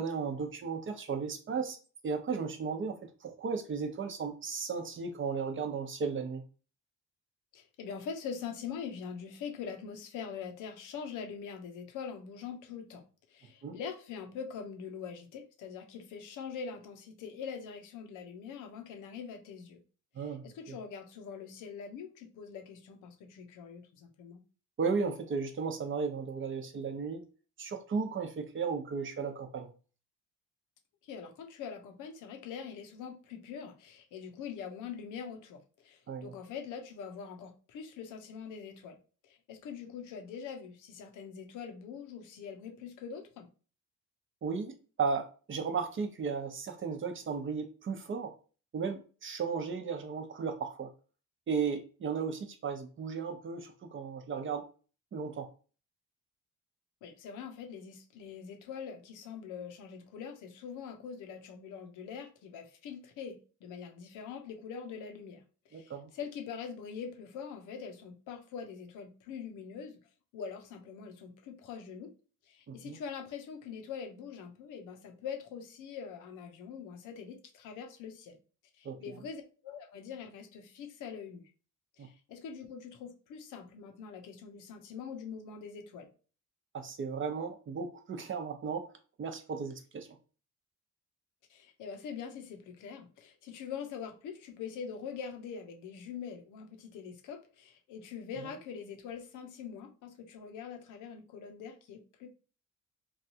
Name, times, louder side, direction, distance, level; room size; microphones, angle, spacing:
voice 1, 0.0-1.8 2.0-6.4 13.6-13.8 20.1-20.8 24.8-27.2 27.6-29.7 36.1-36.3 44.4-48.3 48.7-50.9 51.5-54.7 55.1-55.5 65.7-66.1 72.7-73.0 78.8-79.2 82.0-82.1 86.7-88.9 89.2-90.1 98.4-98.5, right 5 dB, 40° right, 0.6 m, -35 dB
voice 2, 7.5-13.0 13.3-19.8 20.2-24.4 31.0-39.0 39.2-43.5 57.0-70.0 70.3-72.1 72.5-78.4 78.8-81.5 82.0-86.1 91.5-102.3, left 6 dB, 90° left, 0.7 m, -43 dB
3.1 x 2.3 x 2.7 m
cardioid pair, 90°, 30 cm